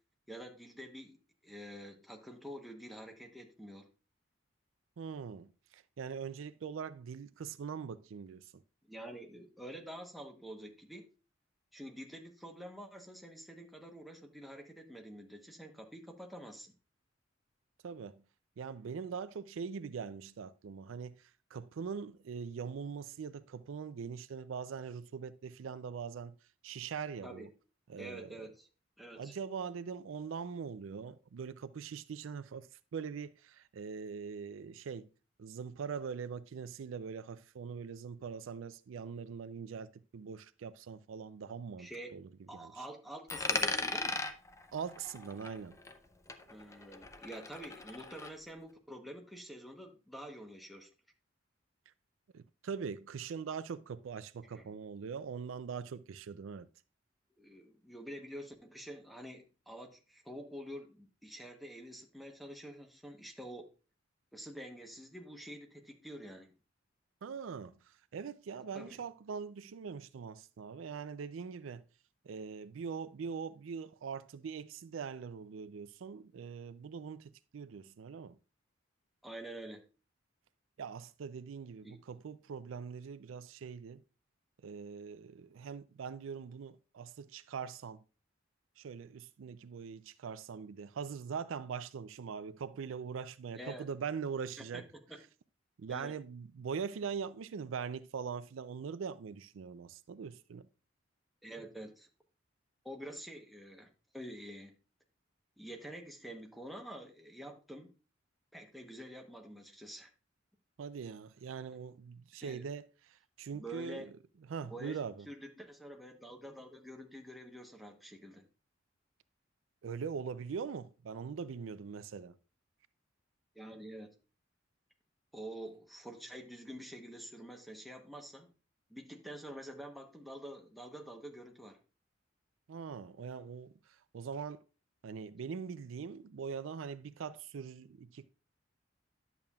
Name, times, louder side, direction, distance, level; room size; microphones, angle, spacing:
voice 1, 0.3-1.2 1.4-3.9 8.9-11.1 11.7-16.7 27.2-27.5 28.0-28.7 29.0-29.3 41.8-42.1 42.5-44.2 46.5-50.9 54.5-54.7 57.4-63.7 64.3-66.5 68.7-69.0 79.2-79.8 81.8-82.0 93.5-93.9 94.6-94.8 95.1-95.2 95.9-96.1 101.4-102.1 102.8-103.9 104.1-104.8 105.6-107.9 108.5-110.1 112.4-112.6 113.5-114.1 114.7-115.0 115.3-118.5 123.5-124.1 125.3-128.5 128.9-131.8, right 1 dB, ahead, 0.9 m, -47 dB
voice 2, 5.0-8.6 17.8-18.2 18.6-26.4 26.6-27.5 27.9-28.4 29.2-32.7 32.9-35.1 35.4-42.7 44.7-45.8 52.3-56.7 67.2-71.9 72.2-78.4 80.8-84.0 84.6-88.0 88.8-94.8 95.8-100.7 110.8-114.1 114.5-115.3 119.8-122.4 132.7-134.6 135.0-138.2, right 6 dB, 85° right, 0.4 m, -42 dB
Coin (dropping), 43.3-46.0 46.3-48.3, left 3 dB, 15° left, 0.5 m, -38 dB
10.5 x 7.0 x 2.3 m
head